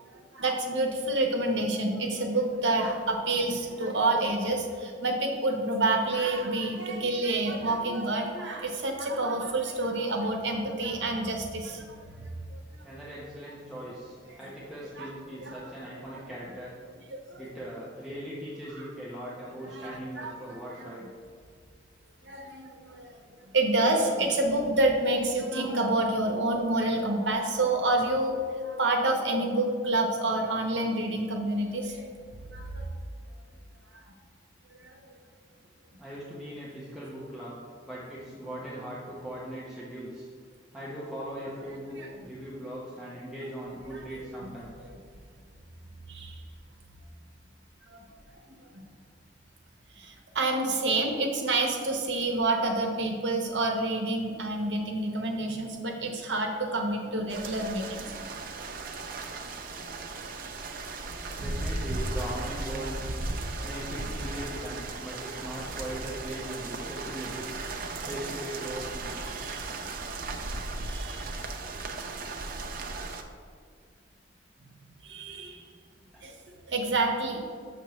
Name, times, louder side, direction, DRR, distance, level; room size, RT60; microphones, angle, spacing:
voice 1, 0.1-12.6 14.3-14.4 15.0-15.1 15.4-15.7 17.1-17.4 19.8-20.6 20.8-20.9 22.2-23.1 23.5-32.0 32.5-32.9 34.8-35.0 41.9-42.1 46.1-46.4 47.9-48.0 48.6-48.8 50.0-58.2 69.3-69.7 70.8-71.3 74.6-74.7 75.0-75.6 76.2-76.4 76.7-77.4, right 2 dB, 85° right, 2 dB, 1.0 m, -28 dB
voice 2, 12.8-16.7 17.4-21.1 36.0-37.6 37.9-40.3 40.7-44.8 61.4-63.0 63.6-67.6 68.0-69.2 75.4-75.6 76.1-76.3, right 1 dB, ahead, -8 dB, 0.9 m, -39 dB
sound 1, 57.3-73.2, right 2 dB, 55° right, 0.6 m, -36 dB
6.8 x 6.1 x 3.1 m, 2.1 s
head